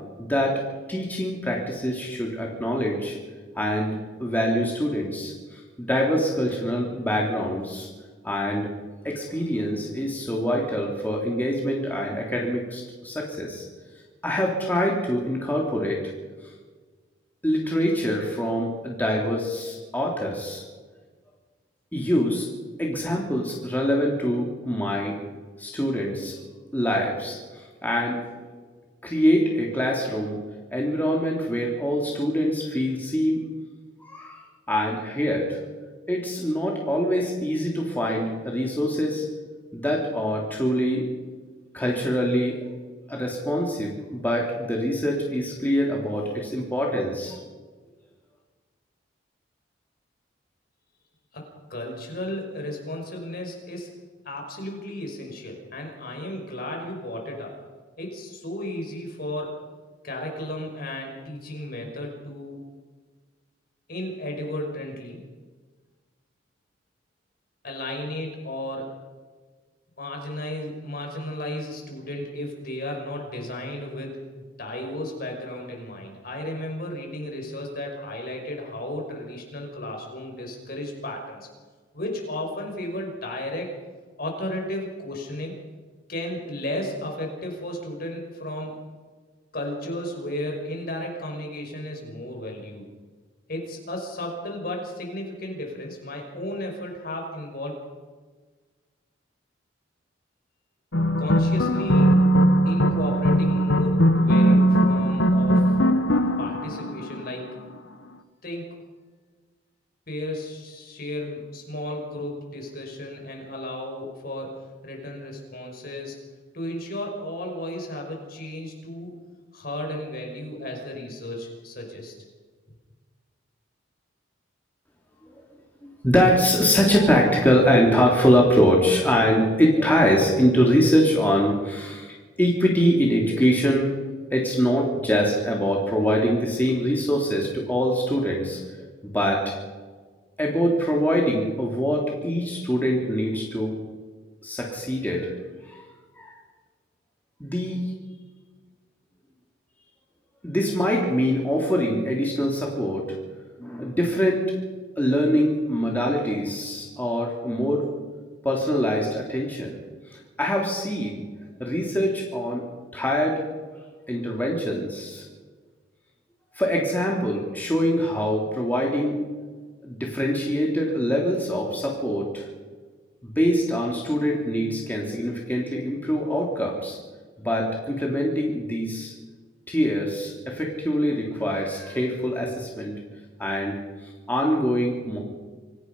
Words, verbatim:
that teaching practices should acknowledge and value students' diverse cultural backgrounds and experience is so vital for engagement and academic s- success. I have tried to incorporate literature from diverse authors, use examples relevant to my students' lives, and create a classroom environment where all students feel seen and heard. It's not always easy to find resources that are truly culturally responsive, but the research is clear about its importance. A cultural responsiveness is absolutely essential, and I am glad you brought it up. It's so easy for curriculum and teaching method to inadvertently alienate or marginalize marginalize student if they are not designed with diverse background in mind. I remember reading research that highlighted how traditional classroom discourage patterns which often favor direct authoritative questioning can less effective for student from cultures where indirect communication is more valued. It's a subtle but significant difference. My own effort have involved consciously incorporating more varied form of participation, like think peers share small group discussion and allow for written responses to ensure all voice have a change to heard and value as the research suggests. That's such a practical and thoughtful approach, and it ties into research on equity in education. It's not just about providing the same resources to all students, but about providing what each student needs to succeed. The this might mean offering additional support, different learning modalities, or more personalized attention. I have seen research on tired interventions, for example, showing how providing differentiated levels of support based on student needs can significantly improve outcomes. But implementing these tiers effectively requires careful assessment and ongoing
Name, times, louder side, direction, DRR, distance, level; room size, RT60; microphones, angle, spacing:
voice 1, 0.2-0.6 0.9-3.2 3.5-7.9 8.2-8.7 9.0-13.6 14.2-16.0 17.4-20.6 21.9-22.5 22.8-25.1 25.6-26.3 26.7-27.4 27.8-28.2 29.0-30.4 30.7-33.4 34.0-34.4 34.7-35.6 36.1-39.2 39.7-41.1 41.7-42.6 43.1-47.4 126.0-133.9 134.3-138.6 139.0-139.6 140.4-143.7 144.4-145.3 145.7-145.8 146.2-146.4 147.4-147.8 150.4-153.0 153.6-154.5 155.0-157.8 158.4-159.8 160.1-161.2 161.6-162.6 162.9-163.4 164.1-165.2 166.5-169.2 169.8-172.5 173.2-177.0 177.4-179.1 179.7-182.9 183.4-183.8 184.3-185.2, equal, 10° left, -2 dB, 3.3 m, -24 dB
voice 2, 51.3-53.9 54.2-57.6 58.0-59.5 60.0-62.6 63.9-65.2 67.6-68.9 70.0-81.5 81.9-83.7 84.2-85.5 86.1-88.7 89.5-92.8 93.5-97.8 101.2-102.1 102.6-105.8 106.4-107.4 108.4-108.6 110.1-114.5 114.8-116.2 116.5-119.1 119.5-122.1, left 1 dB, 50° left, 1 dB, 5.9 m, -34 dB
sound 1, 100.9-107.5, equal, 90° left, 1.6 m, -20 dB
26.5 x 17.5 x 5.6 m, 1.4 s
head